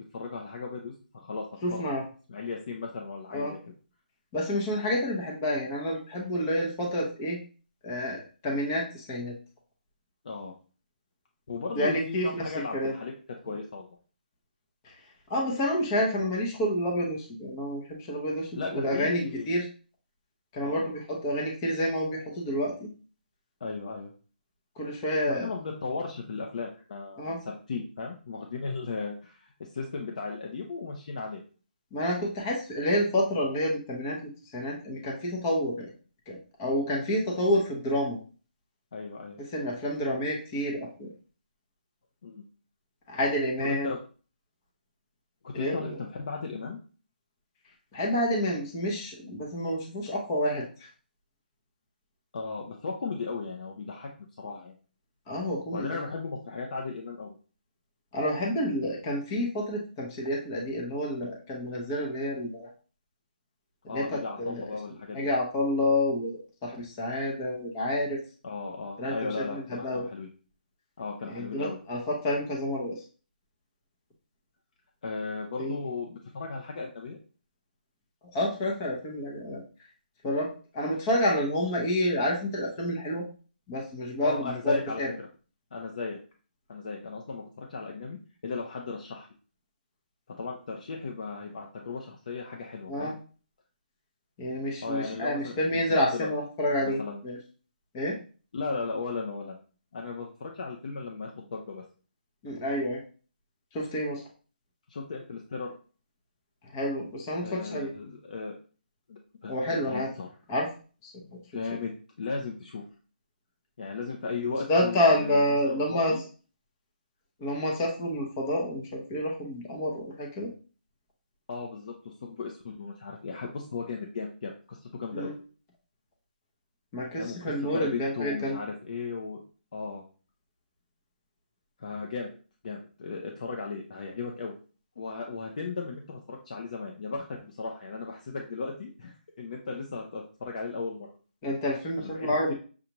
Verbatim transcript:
بيتفرجوا على حاجة أبيض وأسود فخلاص هاتفرج، شوفنا. إسماعيل ياسين مثلًا والّا حاجة زي اه كده. بس مش من الحاجات اللي بحبها، يعني انا اللي بحبه اللي هي الفترة ايه، آه، تمانينات تسعينات. آه، وبرضه يعني في كتير كام نفس حاجة لعبد الكلام. الحليم كانت كويسة والله. اه بس انا مش عارف، انا ماليش خلق الابيض واسود، يعني انا ما بحبش الابيض واسود لأ الجديد والاغاني الجديد. الكتير. كانوا آه، برضه بيحطوا اغاني كتير زي ما هو بيحطوا دلوقتي، أيوه، أيوه. كل وإحنا شوية. ما بنتطورش في الأفلام، إحنا اه ثابتين فاهم، واخدين ال السيستم بتاع القديم وماشيين عليه. ما انا كنت حاسس اللي هي الفترة اللي هي الثمانينات والتسعينات ان كان في تطور، يعني كان او كان في تطور في الدراما. أيوه، أيوه. تحس ان افلام درامية كتير أف- إمم. عادل طب امام. أنت كنت لسه هاقول لك ايه، أنت بتحب عادل إمام؟ بحب عادل امام بس مش بس ما بشوفوش اقوى واحد. آه، بس هو كوميدي أوي يعني، هو بيضحكني بصراحة يعني. اه هو وبعدين أنا كوميدي. باحب مسرحيات عادل إمام أوي. انا بحب ال... كان في فترة التمثيليات القديمة اللي هو ال... كان منزله اللي هي ال... اللي هي آه، ناجي بتاعت عطا الله بقى اسمه والحاجات ناجي دي. عطا الله وصاحب السعادة والعارف. آه، آه، لا أيوه، لا، التمثيليات لا، دي بحبها بصراحة كانوا أوي. حلوين. آه، كانوا يعني حلوين دول أوي. انا اتفرجت عليهم كذا مرة اصلا. آآ، في برضه بتتفرج على حاجة أجنبية؟ اه اتفرجت على فيلم الأج- اتفرجت. انا بتفرج على اللي هم ايه، عارف انت الافلام الحلوة، بس مش بقى آه، أنا المزاج زيك على بتاعي. فكرة. أنا زيك. أنا زيك، أنا أصلًا ما باتفرجش على أجنبي إلا لو حد رشح لي. فطبعًا الترشيح يبقى هيبقى عن تجربة شخصية حاجة حلوة اه فاهم؟ يعني مش آه، يعني مش اللي هو آه مش مثلًا فيلم ينزل على السينما اروح اتفرج Interstellar عليه، مثلًا. ماشي. ايه. لا، لا، لأ، ولا أنا ولا أنا. أنا ما باتفرجش على الفيلم إلا لمّا ياخد ضجة بس. مم، ايوه ايوه. شفت ايه مثلا؟ شُفت Interstellar. حلو بس انا ما اتفرجتش آآ، عليه. آآ، ب هو حلو انا عارف. بتهزر! عارف بس ما اتفرجتش عليه. جامد، لازم تشوفه. يعني لازم في أي مش ده وقت بتاع ال- آه، مثلًا اللي هم فاضي. اللي هم سافروا من الفضاء ومش عارف ايه، راحوا القمر ولا حاجة كده؟ آه، بالضبط، وثقب أسود ومش عارف إيه، ح بُص هو جامد، جامد، جامد، قصته جامدة أوي. مم. مع فاهم، كريستوفر وقصة نولان بقى اللي بيعمل بنته حاجات ومش جامدة. عارف إيه و آه، فجامد، جامد، آآ، اتفرج عليه هيعجبك أوي. وه وهتندم إن أنت ما اتفرجتش عليه زمان، يا بختك بصراحة، يعني أنا باحسدك دلوقتي إن أنت لسه هت هتتفرج عليه لأول مرة. انت الفيلم أنا شكله بقى لي كتير عجبك.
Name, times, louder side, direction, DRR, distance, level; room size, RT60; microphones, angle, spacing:
voice 1, 0.0-1.4 1.7-1.9 2.3-3.6 10.2-10.5 11.5-13.1 13.4-13.9 18.5-19.6 20.6-20.9 23.6-24.1 25.3-31.4 38.9-39.4 42.2-42.4 43.6-44.0 45.4-46.8 52.3-54.1 54.4-54.7 55.7-57.3 63.9-65.2 68.4-70.3 71.0-71.8 75.0-77.2 84.2-85.3 85.7-86.2 86.7-88.2 88.4-89.3 90.4-93.2 94.8-96.3 96.8-97.2 98.5-99.6 99.9-101.8 104.9-105.7 107.4-108.6 109.1-109.5 109.8-110.3 111.5-111.9 112.2-112.8 113.8-116.2 121.5-125.3 127.2-129.4 129.7-130.0 131.8-132.4 132.6-134.5 135.0-141.1 142.0-142.5, left 4 dB, 50° left, 0 dB, 0.7 m, -36 dB
voice 2, 1.6-2.0 3.3-3.5 4.3-7.4 7.8-9.3 11.8-12.9 15.3-19.6 20.5-22.9 24.8-25.5 27.2-27.4 31.9-34.2 34.5-35.9 36.3-38.2 39.5-41.1 43.1-43.9 45.6-46.0 47.9-50.6 55.3-56.0 58.1-62.7 63.9-64.7 65.1-68.2 69.0-70.0 71.3-73.0 75.6-75.7 78.3-79.6 80.2-83.2 83.7-85.1 92.9-93.1 94.4-97.4 97.9-98.2 102.4-103.0 103.7-104.2 106.7-107.9 109.5-110.1 110.5-110.7 111.0-111.1 114.5-116.1 117.4-120.5 125.1-125.3 126.9-128.6 141.4-142.5, left 1 dB, 20° left, -2 dB, 0.8 m, -29 dB
6.6 x 2.4 x 2.9 m, 0.38 s
hypercardioid pair, 170°, 6 cm